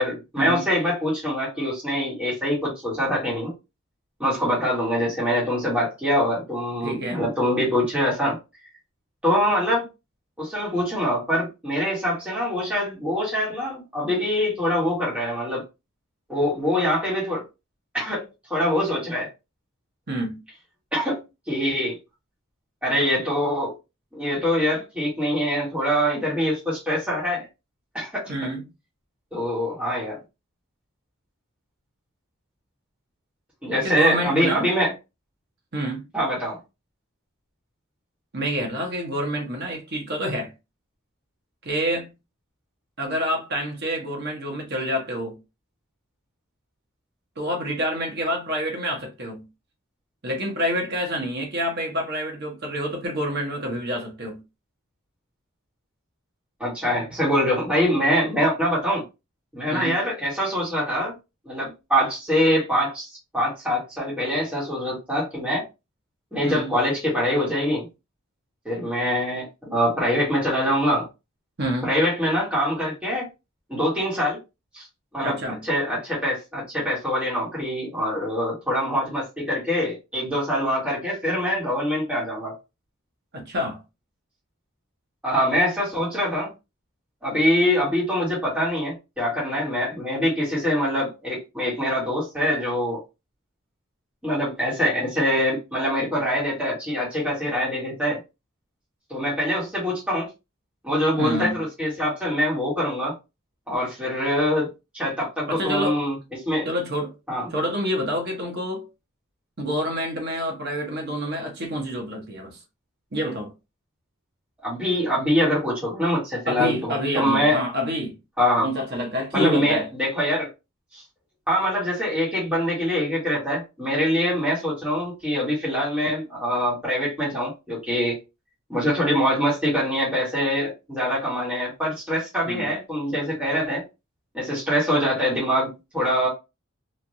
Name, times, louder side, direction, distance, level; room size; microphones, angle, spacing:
voice 1, 0.0-3.5 4.2-8.4 9.2-9.9 10.4-15.6 16.3-17.4 17.9-19.3 20.9-21.2 21.5-22.0 22.8-23.7 24.1-27.5 27.9-28.3 29.3-30.2 33.6-34.9 36.1-36.6 56.6-59.0 59.5-61.1 61.4-65.6 66.3-67.9 68.6-71.0 71.8-73.3 73.7-74.4 74.7-74.9 75.1-82.6 85.2-86.5 87.2-93.0 94.2-98.2 99.1-100.3 100.8-103.1 103.7-106.1 106.4-106.7 107.3-107.5 114.6-117.6 118.4-118.7 119.3-120.5 120.9-121.0 121.5-128.2 128.7-133.8 134.3-136.3, equal, 5° right, 1.3 m, -24 dB
voice 2, 6.8-7.2 20.1-20.4 28.3-28.6 33.7-34.6 35.7-36.1 38.3-40.5 41.6-42.1 43.0-45.4 47.4-49.5 50.2-54.4 59.7-60.0 66.4-66.7 71.6-71.9 75.2-75.6 81.3-81.5 83.3-83.8 101.2-101.6 105.5-106.0 106.6-107.1 107.5-108.9 109.6-112.6 113.1-113.5 116.5-118.2 118.6-119.9 132.5-132.7, equal, 50° right, 1.0 m, -27 dB
3.1 x 2.5 x 2.7 m
head